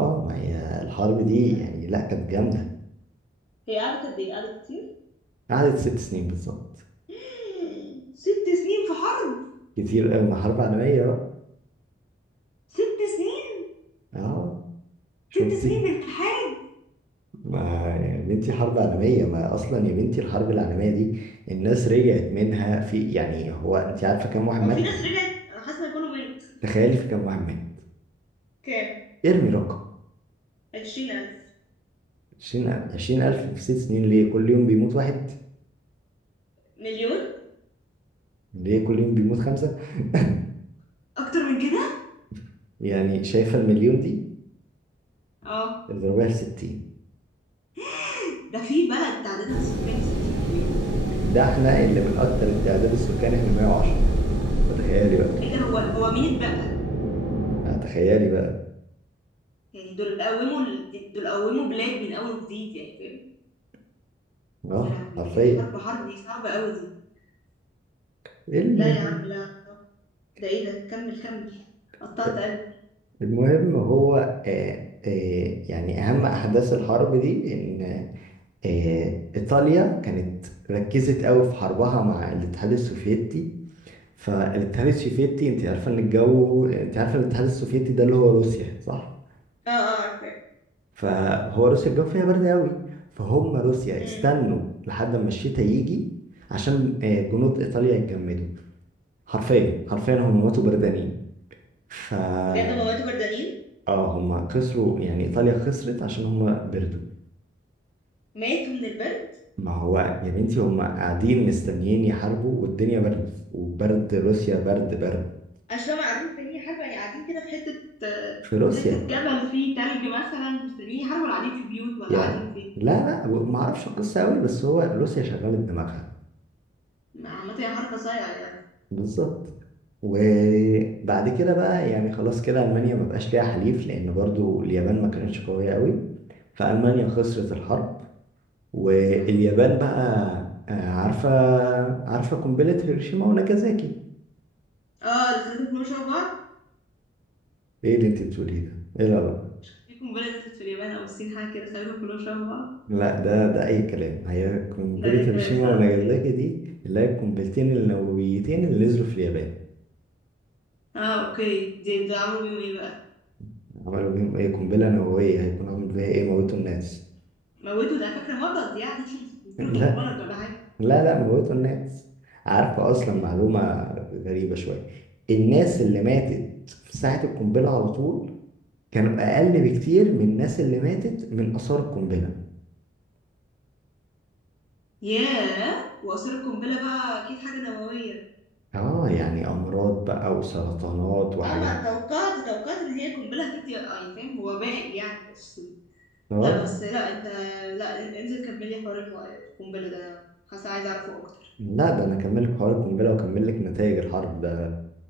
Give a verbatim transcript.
اه ما هي الحرب دي يعني لا كانت جامدة. هي قعدت قد ايه؟ قعدت كتير؟ قعدت ست سنين بالظبط. ست سنين في حرب؟ كتير قوي، ما حرب عالمية بقى. ست سنين؟ اه. ست سنين شفتي؟ بتتحارب؟ ما يا بنتي حرب عالمية، ما أصلا يا بنتي الحرب العالمية دي الناس رجعت منها في، يعني هو أنت عارفة كام واحد هو في مات؟ ناس رجعت؟ انا حاسه ان كله مات. تخيلي في كام واحد مات. كام؟ ارمي رقم. عشرين ألف. عشرين عشرين ألف في ست سنين، ليه كل يوم بيموت واحد؟ مليون؟ ليه كل يوم بيموت خمسة؟ اكتر من كده؟ يعني شايفة المليون دي؟ اه. اضربيها في ستين. ده في بلد تعدادها السكاني ستين مليون. ده احنا اللي من أكتر التعداد السكاني احنا مية وعشرة. فتخيلي بقى. ايه ده؟ هو هو مين بقى؟ تخيلي بقى. يعني دول قوموا ال- دول قوموا بلاد من اول وجديد، يعني فاهم؟ يا اه لهوي، دي حرب، حرفيا. حرب دي صعبة قوي دي. لا يا عم المهم لا. ده ايه ده؟ كمل كمل. قطعت قلبي. المهم هو آه آه يعني أهم أحداث الحرب دي إن آه إيطاليا كانت ركزت قوي في حربها مع الاتحاد السوفيتي. فالاتحاد السوفيتي انت عارفه ان الجو، انت عارفه الاتحاد السوفيتي ده اللي هو روسيا صح؟ اه اه عارفة. فهو روسيا الجو فيها برد قوي. فهم روسيا امم. استنوا لحد ما الشتاء يجي عشان آه، جنود ايطاليا يتجمدوا. حرفيا حرفيا هم ماتوا بردانين. ف بجد هما ماتوا بردانين؟ اه هم خسروا، يعني ايطاليا خسرت عشان هم بردوا. ماتوا من البرد؟ ما هو يا بنتي هم قاعدين مستنيين يحاربوا والدنيا برد، وبرد روسيا برد برد. عشان هم قاعدين مستنيين حرب، يعني قاعدين كده في حتة في حتة روسيا. جبل فيه تلج مثلا مستنيين حرب، ولا قاعدين في بيوت، ولا قاعدين يعني فين؟ لا لا ما اعرفش القصه قوي، بس هو روسيا شغاله دماغها. عامة هي حركة صايعة يعني. بالظبط. وبعد كده بقى يعني خلاص كده المانيا ما بقاش ليها حليف، لان برضو اليابان ما كانتش قويه قوي. فالمانيا خسرت الحرب. واليابان بقى آه، عارفه عارفه قنبله هيروشيما وناجازاكي. اه الاتنين كلهم شبه بعض. ايه اللي انت بتقوليه ده؟ ايه لا لا. في قنبلة نزلت في اليابان أو الصين حاجة كده، خليهم كلهم شبه بعض. لا ده ده اي كلام. هي ده قنبله أي كلام هيروشيما صح؟ اوكي. وناجازاكي دي اللي هي القنبلتين النوويتين اللي نزلوا في اليابان. اه اوكي، دي دول عملوا بيهم ايه بقى؟ عملوا بيهم ايه؟ قنبله نوويه هيكون عامل بيها ايه؟ موتوا الناس. موتوا؟ ده فاكرة مرض يعني عشان يقتلوا لا مرض ولا حاجة. لا لا موتوا الناس. عارفة أصلا معلومة غريبة شوية؟ الناس اللي ماتت في ساعة القنبلة على طول كانوا أقل بكتير من الناس اللي ماتت من آثار القنبلة. ياه، وآثار القنبلة بقى أكيد حاجة نووية. اه يعني أمراض بقى وسرطانات اه ما وحاجات. توقعت توقعت ان هي قنبله هتدي يعني فاهم وباء يعني، بس لا اه بس لا انت، لا انزل كملي حوار القنبله ده، حاسه عايزه اعرفه اكتر. لا ده أنا أكمل لك حوار القنبلة وأكمل لك نتائج الحرب ده.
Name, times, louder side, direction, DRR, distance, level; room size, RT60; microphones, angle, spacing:
voice 1, 0.0-2.6 5.5-6.5 9.8-11.1 14.1-14.6 15.6-15.7 17.4-24.8 26.6-27.5 29.2-29.6 32.4-35.2 38.5-40.5 42.8-44.2 45.9-46.8 51.2-54.1 54.7-55.3 57.6-58.5 64.6-64.9 65.2-65.6 68.5-69.3 73.2-74.8 75.0-78.1 78.6-80.2 80.7-83.4 84.2-89.1 91.0-92.8 93.2-96.0 96.5-98.5 99.3-101.1 101.9-102.8 103.9-106.9 109.6-113.3 113.5-115.2 118.5-119.0 122.1-122.3 122.8-126.0 128.9-129.3 130.0-136.0 136.6-137.8 138.7-143.9 147.8-149.3 152.9-156.5 156.8-159.5 163.8-167.0 169.6-169.9 170.8-171.8 172.5-174.8 175.3-176.4 176.9-178.2 178.9-182.3 188.7-191.7 196.3-196.7 201.6-204.7, right 2 dB, 45° right, 5 dB, 0.3 m, -22 dB
voice 2, 3.7-4.8 7.1-9.4 12.7-13.7 15.3-16.6 24.6-26.3 28.6-28.9 30.7-31.3 36.8-37.3 41.2-41.9 45.4-45.8 47.8-50.8 55.4-56.7 59.7-63.2 64.8-66.8 68.7-69.7 70.4-71.5 72.0-72.6 89.7-90.3 94.0-94.2 102.4-103.5 108.3-109.3 115.7-118.4 118.7-122.7 127.1-128.6 139.1-139.5 145.0-146.3 150.0-152.7 155.0-156.1 160.9-162.9 167.6-170.5 185.0-188.2 191.4-195.7 196.4-200.2 200.5-201.2, left 1 dB, 35° left, -2 dB, 0.4 m, -29 dB
sound 1, 49.5-57.8, right 1 dB, 80° right, 0.6 m, -24 dB
2.5 x 2.4 x 4.1 m, 0.73 s
head